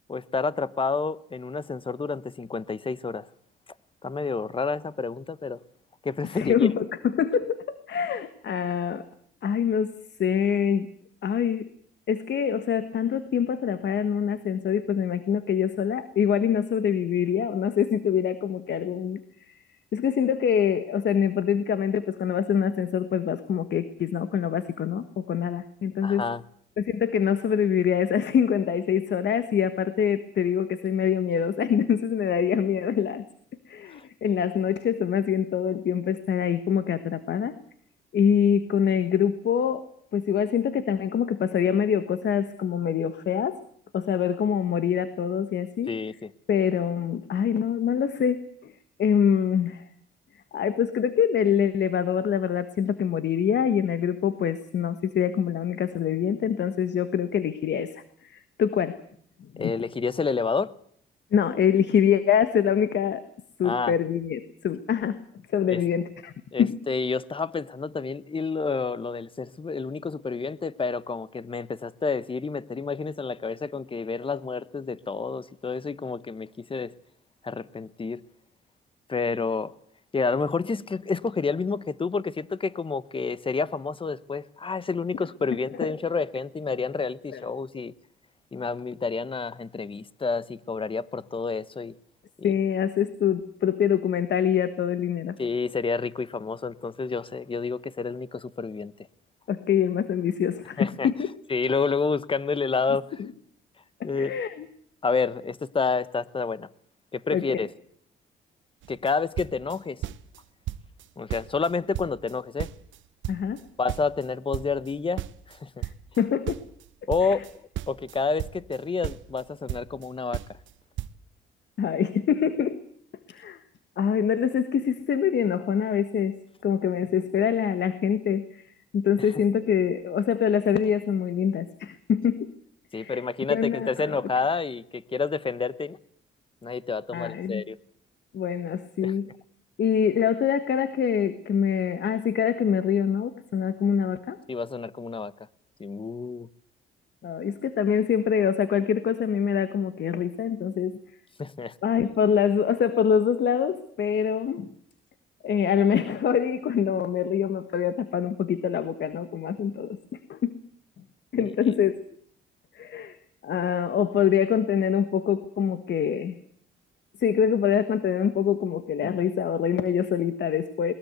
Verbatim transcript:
o estar atrapado en un ascensor durante cincuenta y seis horas? Está medio rara esa pregunta, pero ¿qué preferirías? Ah, ay, no sé. Ay, es que, o sea, tanto tiempo atrapada en un ascensor y pues me imagino que yo sola igual y no sobreviviría, o no sé si tuviera como que algún... Es que siento que, o sea, hipotéticamente, pues cuando vas en un ascensor, pues vas como que X, ¿no? Con lo básico, ¿no? O con nada. Entonces, Ajá. pues siento que no sobreviviría a esas cincuenta y seis horas y aparte te digo que soy medio miedosa, entonces me daría miedo en las, en las noches o más bien todo el tiempo estar ahí como que atrapada. Y con el grupo, pues igual siento que también como que pasaría medio cosas como medio feas, o sea, ver cómo morir a todos y así, Sí, sí. pero, ay, no, no lo sé. Em, ay, pues creo que en el elevador, la verdad, siento que moriría y en el grupo, pues no, sí sería como la única sobreviviente, entonces yo creo que elegiría esa. ¿Tú cuál? ¿Elegirías el elevador? No, elegiría ser la única Ah, superviviente, su- ajá, es, sobreviviente. este, yo estaba pensando también y lo, lo del ser super- el único superviviente, pero como que me empezaste a decir y meter imágenes en la cabeza con que ver las muertes de todos y todo eso y como que me quise des- arrepentir. Pero y a lo mejor sí es que escogería el mismo que tú porque siento que como que sería famoso después. Ah, es el único superviviente de un chorro de gente y me harían reality shows y, y me invitarían a entrevistas y cobraría por todo eso y, y Sí, haces tu propio documental y ya todo el dinero. sí, sería rico y famoso. Entonces yo sé, yo digo que ser el único superviviente. Ok, el más ambicioso. Sí, luego, luego buscando el helado. Eh, a ver, esta está, está, está buena. ¿Qué Ok. prefieres? Que cada vez que te enojes, o sea, solamente cuando te enojes, ¿eh? Ajá. Vas a tener voz de ardilla o, o que cada vez que te rías vas a sonar como una vaca. Ay. Ay, no lo sé, es que sí estoy medio enojona a veces, como que me desespera la, la gente. Entonces siento que, o sea, pero las ardillas son muy lindas. Sí, pero imagínate que estés Bueno, enojada y que quieras defenderte, nadie te va a tomar en ay, serio. bueno, sí. Y la otra era cara que, que me, ah, sí, cara que me río, ¿no? Que sonaba como una vaca. Sí, vas a sonar como una vaca. Sí, mu. Ay, es que también siempre, o sea, cualquier cosa a mí me da como que risa, entonces, ay, por las, o sea, por los dos lados, pero eh, a lo mejor y cuando me río me podía tapar un poquito la boca, ¿no? Como hacen todos. Y- y- Entonces, ah, o podría contener un poco como que, sí, creo que podría contener un poco como que la risa o reírme yo solita después.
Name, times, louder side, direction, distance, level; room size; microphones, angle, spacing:
voice 1, 0.1-3.3 4.0-5.6 6.0-6.7 26.0-26.4 33.9-34.0 45.9-46.3 59.6-60.7 63.6-63.9 65.7-65.8 66.5-76.9 77.4-78.2 79.1-79.7 80.1-87.9 88.5-92.0 92.4-92.5 95.4-98.9 100.8-101.1 101.5-103.1 104.0-104.3 105.0-106.7 107.1-107.7 108.9-110.0 111.2-112.7 113.8-115.7 117.1-117.5 117.9-120.4 132.9-136.0 136.6-137.8 139.0-139.1 144.5-145.3 145.8-146.5 151.4-151.7 161.3-161.5, left 4 dB, 25° left, 1.0 m, -29 dB
voice 2, 6.3-9.0 9.4-10.9 11.2-11.7 12.1-19.2 19.5-19.6 19.9-26.3 26.8-33.2 33.7-37.5 38.1-39.9 40.1-43.6 43.9-45.9 46.5-48.7 49.0-49.8 50.5-59.0 59.5-59.7 61.3-63.2 63.6-65.2 65.5-66.3 66.6-66.8 87.3-87.4 92.4-95.4 99.5-101.3 104.0-104.7 107.3-107.7 113.3-113.6 115.8-115.9 116.2-116.6 117.2-117.4 121.8-122.8 123.3-123.6 124.0-132.5 132.9-133.2 133.5-134.2 137.1-137.6 138.3-139.3 139.8-144.4 147.2-151.0 151.8-154.7 155.4-160.0 160.3-160.6 161.3-162.0 162.7-163.2 163.4-166.4 167.2-170.9, left 8 dB, 60° left, 1.5 m, -25 dB
sound 1, 108.8-109.1 109.4-110.4 110.7-111.0 111.3-113.0 113.2-116.2 116.5-118.8 119.0-120.1 120.3-120.7 121.0-121.1, right 13 dB, 75° right, 0.9 m, -35 dB
21.5 x 20.5 x 8.1 m
cardioid pair, 90°, 20 cm